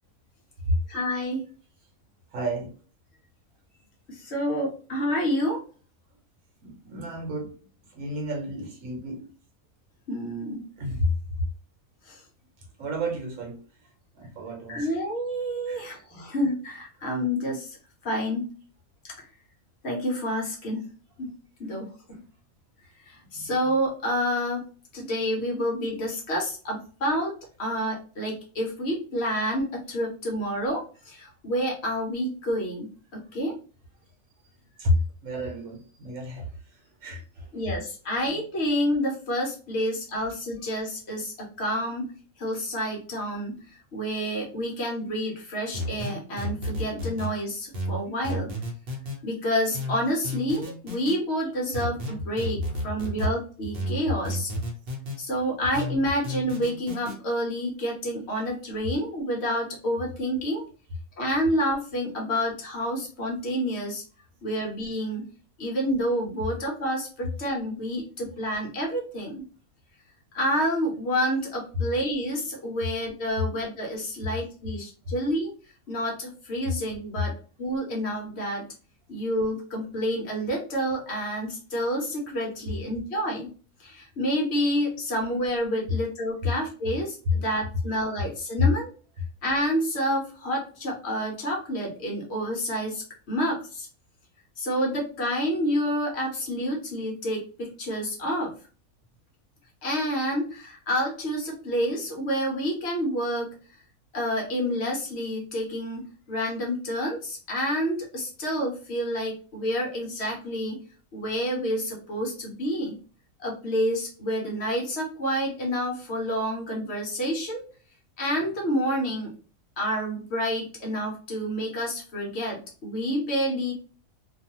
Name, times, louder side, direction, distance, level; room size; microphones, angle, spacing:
voice 1, 0.9-1.4 4.1-5.6 10.1-10.6 12.0-12.2 14.7-17.8 18.0-18.5 19.2-19.3 19.8-20.8 21.2-21.3 21.6-22.2 23.0-24.7 24.9-27.3 27.6-32.9 33.3-33.5 37.5-42.1 42.4-48.5 49.2-54.5 55.2-60.6 61.2-64.0 64.4-65.3 65.6-69.4 70.3-75.5 75.9-77.3 77.6-78.6 79.1-83.5 83.8-88.9 89.4-93.9 94.6-98.5 99.8-103.5 104.1-110.8 111.1-113.0 113.4-117.6 118.2-119.3 119.8-123.7, equal, 55° left, 1.0 m, -29 dB
voice 2, 2.3-2.8 6.6-7.6 7.9-9.3 10.8-11.1 12.6-15.0 15.7-16.3 23.3-23.6 34.8-37.7 38.3-38.4 88.6-88.7, left 1 dB, 65° right, 1.2 m, -30 dB
sound 1, 45.7-47.3 47.7-49.2 49.7-51.2 51.7-53.3 53.7-55.2 55.7-57.2, left 1 dB, 50° right, 0.9 m, -32 dB
2.6 x 2.3 x 2.8 m
omnidirectional pair, 1.5 m